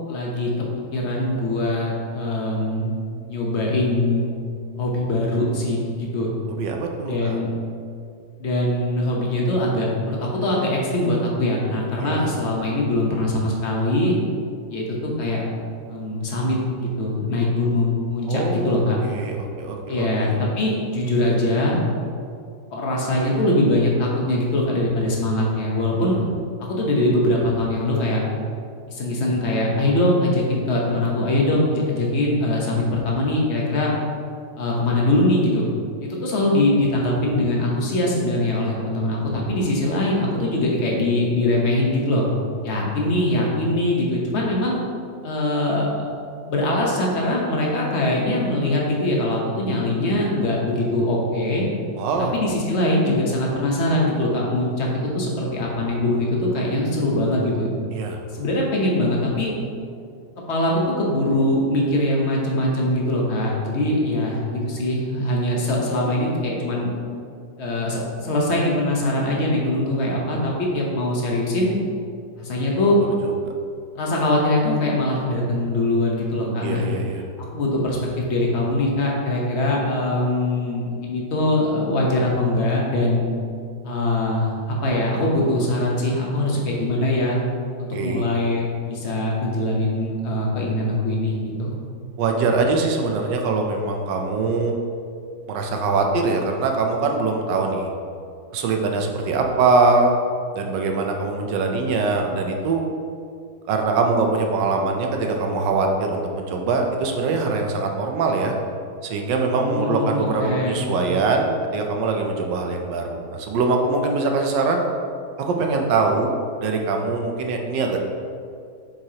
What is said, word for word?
Lagi kepikiran buat, mmm, nyobain hobi baru sih gitu. Hobi apa tuh, Kak? Dan dan hobinya itu agak menurut aku tuh agak ekstrim buat aku ya. Nah, karena Iya. selama ini belum pernah sama sekali, yaitu tuh kayak, mmm, summit gitu, naik gunung muncak gitu loh, Oh, Kak. oke oke oke Iya, oke. tapi jujur aja kok rasanya tuh lebih banyak takutnya gitu loh, Kak, daripada semangatnya. Walaupun aku tuh dari beberapa tahun yang lalu kayak iseng-iseng kayak, "Ayo dong ajakin ke temen aku, ayo dong ajak ajakin, eee, summit pertama nih kira-kira, eee, ke mana dulu nih?" Gitu. Itu tuh selalu di ditanggapin dengan antusias sebenarnya oleh teman-teman aku, tapi di sisi lain aku tuh juga di kayak di diremehin gitu loh, "Yakin nih yakin nih?" Gitu. Cuman memang, eee, beralasan karena mereka kayaknya melihat gitu ya kalau aku tuh nyalinya nggak begitu oke, tapi di sisi Oh. lain juga sangat penasaran gitu loh, Kak, muncak itu tuh seperti apa, naik gunung itu tuh kayaknya seru banget gitu. Iya. Sebenarnya pengen banget tapi kepalaku tuh keburu mikir yang macem-macem gitu loh, Kak. Jadi ya gitu sih, hanya se selama ini tuh kayak cuman, eee, se selesai di penasaran aja naik gunung tuh kayak apa, tapi tiap mau seriusin rasanya tuh Betul juga. rasa khawatirnya tuh kayak malah dateng duluan gitu loh, Kak. Iya Nah, iya iya. aku butuh perspektif dari kamu nih, Kak, kira-kira, mmm, ini tuh, eee, wajar atau enggak dan, eee, apa ya, aku butuh saran sih, aku harus kayak gimana ya untuk Oke. mulai bisa ngejalanin, eee, keinginan aku ini gitu. Wajar aja sih sebenarnya kalau memang kamu merasa khawatir ya, karena kamu kan belum tahu nih kesulitannya seperti apa dan bagaimana kamu menjalaninya, dan itu karena kamu nggak punya pengalamannya ketika kamu khawatir untuk mencoba, itu sebenarnya hal yang sangat normal ya. Sehingga memang memerlukan Oh, beberapa oke. penyesuaian ketika kamu lagi mencoba hal yang baru. Nah, sebelum aku mungkin bisa kasih saran, aku pengen tahu dari kamu mungkin ya ini agak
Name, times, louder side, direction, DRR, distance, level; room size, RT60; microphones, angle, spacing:
voice 1, 0.1-0.5 0.9-2.9 3.3-4.3 4.8-6.3 7.0-7.5 8.4-14.1 14.7-14.8 15.2-15.4 15.9-19.0 19.9-21.8 22.7-26.2 26.6-28.2 28.9-33.9 34.6-35.7 36.0-42.2 42.6-44.8 45.2-46.0 46.4-51.7 52.3-54.9 55.1-57.7 58.3-59.5 60.5-66.9 67.6-71.7 72.4-73.0 73.9-76.8 77.5-83.2 83.8-87.4 87.8-91.7 109.6-110.8, left 1 dB, 45° left, -2 dB, 1.0 m, -22 dB
voice 2, 6.6-7.4 12.0-12.4 18.3-20.3 52.0-52.3 57.9-58.2 73.0-73.5 76.6-77.2 87.9-88.2 92.2-94.8 95.5-97.9 98.5-100.2 100.5-102.8 103.7-108.5 109.0-114.8 115.4-116.3 116.6-118.0, right 3 dB, 70° right, 2 dB, 1.3 m, -23 dB
7.5 x 4.7 x 2.8 m, 2.3 s
omnidirectional pair, 2.1 m